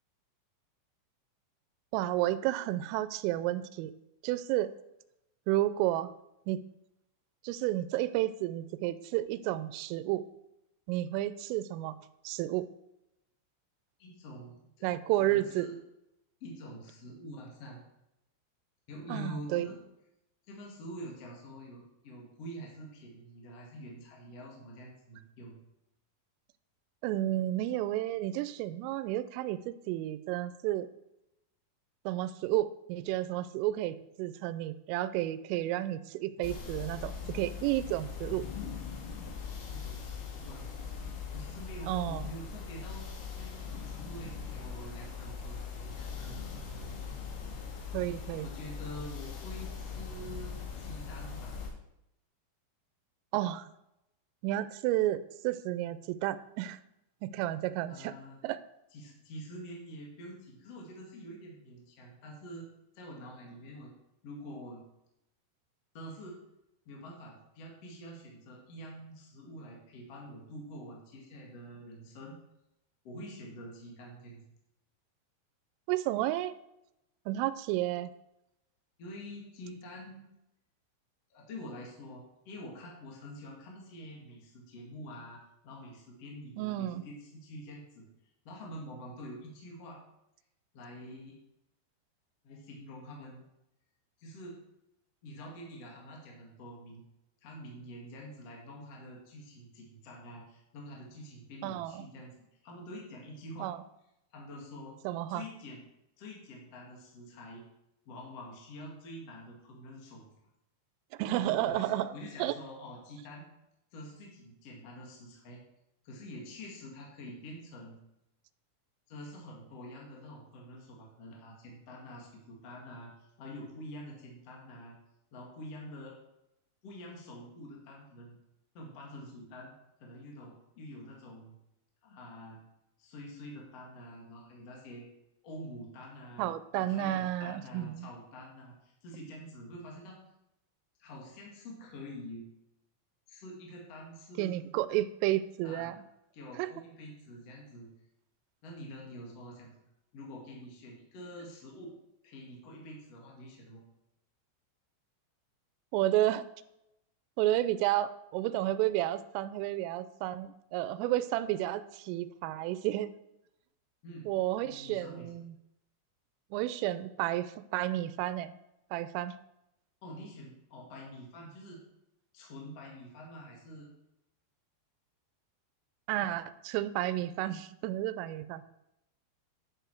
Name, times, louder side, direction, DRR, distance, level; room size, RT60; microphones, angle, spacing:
voice 1, 1.9-3.9 4.2-4.7 5.5-6.1 6.5-6.6 7.4-10.3 10.9-12.0 12.2-12.7 14.8-15.7 19.1-19.7 27.0-30.9 32.1-38.4 41.9-42.3 47.9-48.5 53.3-53.7 54.4-56.8 57.2-58.1 58.4-58.6 75.9-76.5 77.3-78.1 86.6-87.0 101.6-102.0 103.6-103.8 105.0-105.4 111.2-112.1 112.4-112.5 136.4-138.1 144.4-146.0 146.5-146.7 155.9-156.4 157.4-163.1 164.3-165.5 166.5-168.5 168.9-169.4 176.1-178.6, right 14 dB, 85° right, 13 dB, 3.0 m, -31 dB
voice 2, 14.0-14.9 15.2-15.7 16.4-17.8 18.9-19.8 20.5-25.6 36.4-36.8 39.7-40.7 41.3-43.0 43.3-47.2 48.4-51.6 57.9-58.4 58.9-62.6 62.9-63.9 64.2-64.8 65.9-66.4 66.9-72.4 73.0-74.5 79.0-80.3 81.3-85.4 85.6-88.1 88.4-90.0 90.7-91.4 92.4-93.5 94.2-94.6 95.2-97.0 97.4-102.3 102.6-103.7 104.3-105.0 105.3-105.8 106.2-107.7 108.1-110.3 111.3-113.5 113.9-115.6 116.0-118.0 119.1-124.9 125.3-126.1 126.8-128.3 128.7-129.7 130.0-131.5 132.0-132.6 133.0-135.1 135.4-140.2 141.0-142.5 143.3-144.6 145.6-145.9 146.3-147.9 148.6-149.7 150.1-151.9 152.2-153.8 164.0-164.3 164.6-165.3 170.0-171.8 172.3-173.9, equal, 55° left, -1 dB, 1.8 m, -46 dB
sound 1, 36.4-51.7, left 6 dB, 80° left, 4.1 m, -41 dB
10.5 x 6.9 x 4.5 m, 0.85 s
omnidirectional pair, 5.9 m